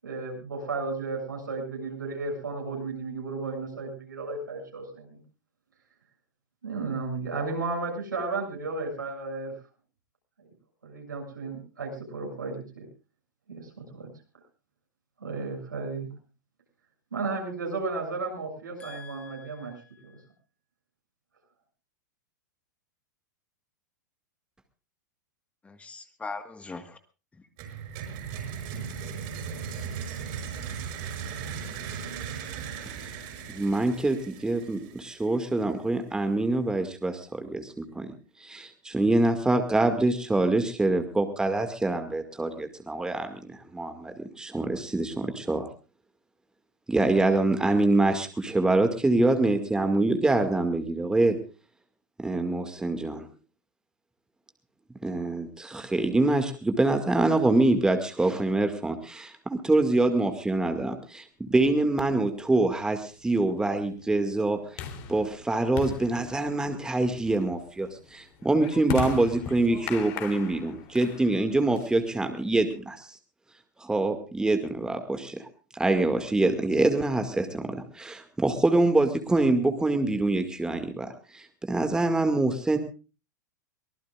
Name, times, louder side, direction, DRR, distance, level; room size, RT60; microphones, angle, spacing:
voice 1, 0.0-5.2 6.6-9.5 10.4-10.5 10.8-12.9 13.5-14.1 15.2-16.1 17.1-19.7 20.0-20.1, right 3 dB, 85° right, 0 dB, 7.5 m, -34 dB
voice 2, 18.8-19.8 25.6-27.0, left 4 dB, 10° left, 9 dB, 1.6 m, -41 dB
sound 1, 27.6-35.4, right 7 dB, 50° right, 5.7 m, -37 dB
voice 3, 33.5-38.1 38.4-45.7 46.9-51.4 52.2-53.2 55.0-64.8 65.1-73.1 73.8-75.5 75.7-81.1 81.3-82.8, right 2 dB, 5° right, 6 dB, 2.1 m, -25 dB
sound 2, 62.1-72.5, left 7 dB, 45° left, 3.3 m, -39 dB
24.0 x 19.0 x 2.5 m, 0.33 s
figure-of-eight pair, 100°, 10 cm